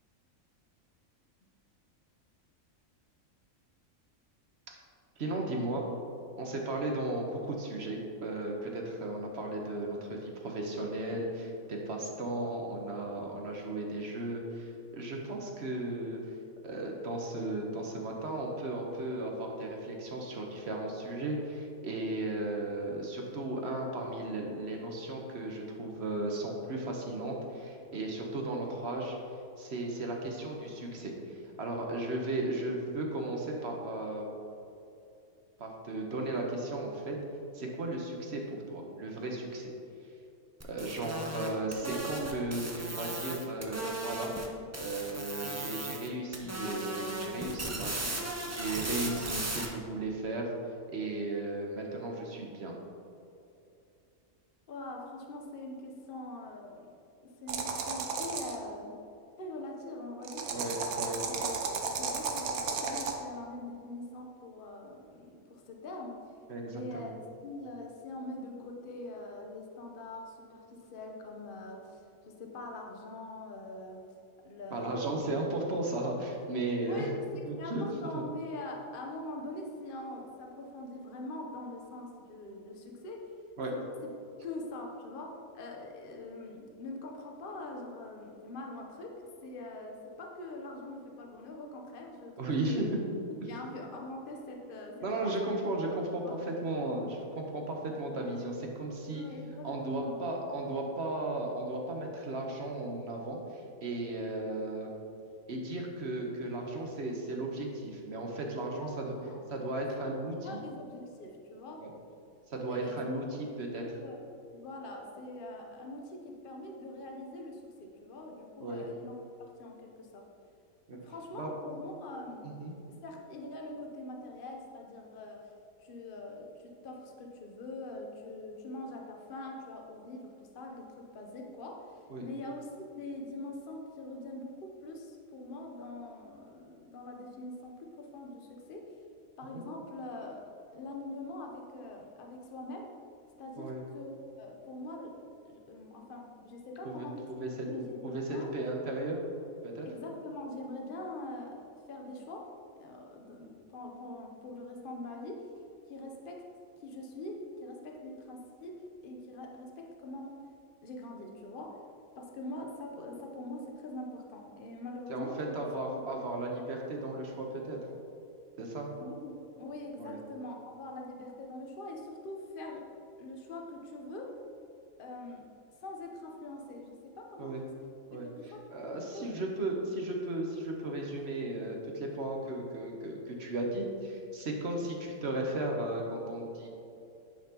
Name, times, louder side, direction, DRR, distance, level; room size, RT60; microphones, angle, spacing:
voice 1, 5.2-5.8 6.4-16.2 16.6-29.2 29.6-34.3 35.6-37.2 37.5-39.7 40.7-44.3 44.7-48.1 48.5-50.5 50.9-52.7 60.5-61.2 66.5-67.1 74.7-77.1 77.5-77.9 78.1-78.2 83.6-83.7 92.4-93.0 95.0-99.2 99.6-104.9 105.5-109.1 109.5-110.6 111.8-111.9 112.5-114.0 118.6-118.9 120.9-121.0 121.4-121.5 122.4-122.7 132.1-132.2 139.5-139.7 143.6-143.8 146.8-147.7 148.0-149.2 149.6-149.9 165.1-167.8 168.6-168.9 170.0-170.2 177.4-177.6 178.1-186.7, right 2 dB, 50° right, 1 dB, 1.2 m, -35 dB
sound 1, 40.6-44.5 44.7-46.1 46.3-49.7, right 2 dB, 25° right, 0.3 m, -37 dB
voice 2, 54.7-56.9 57.2-59.0 59.4-60.5 61.2-66.2 66.6-67.1 67.4-74.1 74.4-75.2 76.8-83.3 83.7-83.8 84.4-92.9 93.4-95.6 96.2-96.4 99.1-100.2 108.6-108.9 109.2-109.5 110.3-111.9 112.7-113.5 113.8-114.2 114.5-120.3 120.9-122.5 123.0-125.5 125.8-139.0 139.4-140.4 140.7-142.9 143.4-147.3 147.6-148.5 149.8-151.6 151.9-155.5 155.9-156.4 156.8-160.5 160.8-161.8 162.2-165.5 165.9-166.5 169.0-172.9 173.2-174.4 175.0-175.4 175.8-177.9 178.2-178.6 178.9-179.3, left 2 dB, 45° left, 1 dB, 0.9 m, -43 dB
sound 2, 57.5-58.5 60.2-63.1, right 5 dB, 90° right, 1.2 m, -34 dB
10.0 x 5.7 x 2.9 m, 2.7 s
omnidirectional pair, 1.4 m